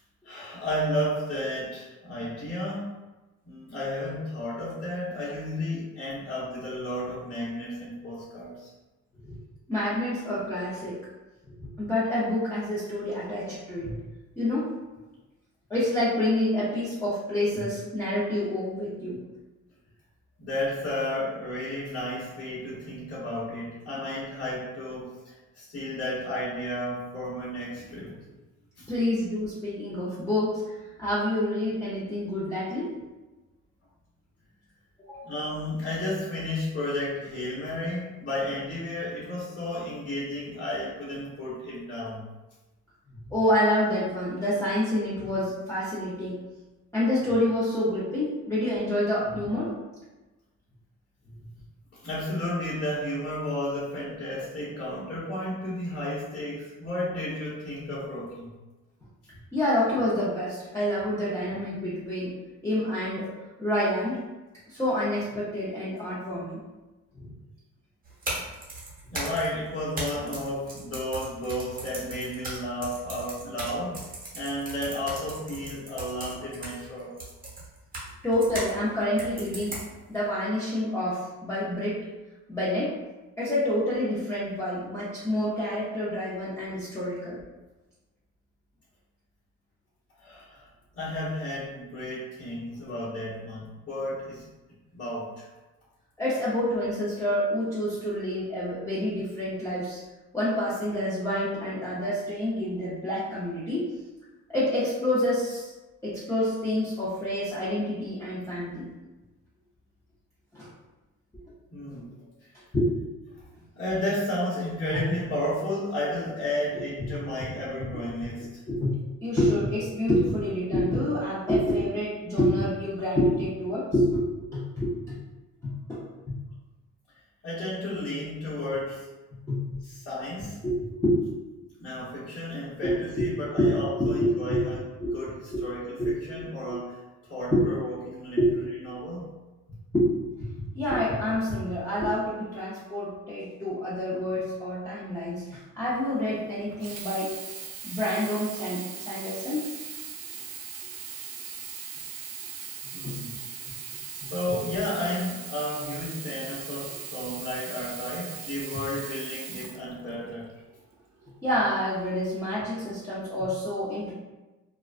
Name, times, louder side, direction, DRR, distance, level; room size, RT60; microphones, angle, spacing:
voice 1, 0.2-2.9 3.4-8.7 20.4-28.2 28.8-28.9 35.2-42.2 51.9-58.5 69.1-74.0 74.3-77.1 90.2-90.7 90.9-94.4 94.9-95.5 111.7-112.1 113.7-118.6 127.4-129.1 129.8-130.6 131.8-134.8 135.1-139.3 152.9-153.3 154.1-160.5, left 1 dB, 50° left, -12 dB, 1.1 m, -32 dB
voice 2, 9.7-11.0 11.6-14.0 14.4-14.7 15.7-19.2 28.9-30.6 31.0-32.9 35.1-35.3 43.2-46.4 46.9-49.7 59.5-62.3 62.6-63.3 63.6-64.2 64.7-66.6 67.2-67.3 78.2-79.7 80.1-82.0 82.5-82.9 83.4-87.4 96.2-100.0 100.3-103.9 104.5-105.7 106.0-108.9 110.5-110.7 112.7-112.9 114.9-115.0 117.0-117.1 117.8-117.9 118.7-124.2 124.5-125.2 125.6-126.4 129.5-129.8 130.6-130.8 131.0-131.2 132.8-133.3 133.6-134.6 135.0-135.1 135.5-135.6 136.0-136.1 136.6-136.7 137.5-137.6 138.4-138.5 139.9-140.1 140.7-147.3 147.8-149.6 153.0-153.2 161.4-164.1, left 1 dB, 10° left, -11 dB, 0.6 m, -27 dB
sound 1, 68.1-78.7 79.2-80.2, right 2 dB, 30° right, 0.9 m, -38 dB
Sink (filling or washing), 146.7-160.5 161.2-161.3, right 7 dB, 60° right, 0.4 m, -39 dB
2.3 x 2.2 x 2.4 m, 1.1 s
cardioid pair, 90°, 30 cm